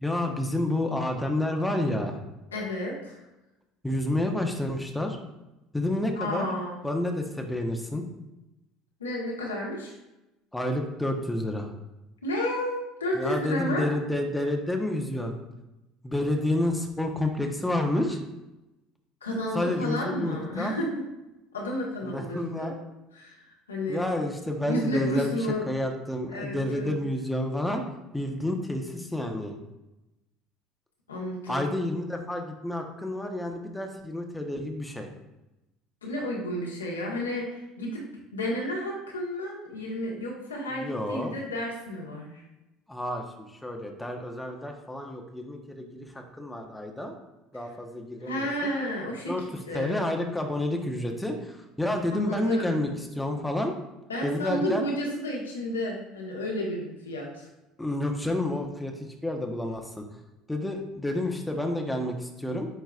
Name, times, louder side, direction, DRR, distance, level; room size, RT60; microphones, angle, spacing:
voice 1, 0.0-2.2 3.8-5.2 5.7-6.5 6.8-8.0 10.5-11.7 13.1-15.4 16.0-18.2 19.5-20.7 22.0-22.8 23.9-25.4 25.7-27.8 28.1-29.6 31.5-35.1 40.7-41.4 42.9-47.2 47.5-48.7 49.3-53.7 54.2-54.9 57.8-60.2 60.5-62.7, left 1 dB, 5° left, 3 dB, 1.0 m, -30 dB
voice 2, 2.5-3.2 6.2-6.8 9.0-9.9 12.2-13.9 19.2-20.9 21.5-22.7 23.1-23.4 23.7-24.0 24.6-25.7 26.3-26.9 31.1-31.6 36.0-38.0 38.3-42.4 48.2-49.3 49.7-50.0 52.1-52.8 54.1-57.5, left 1 dB, 85° left, -3 dB, 1.4 m, -31 dB
8.8 x 4.5 x 2.5 m, 0.98 s
figure-of-eight pair, 65°, 0 cm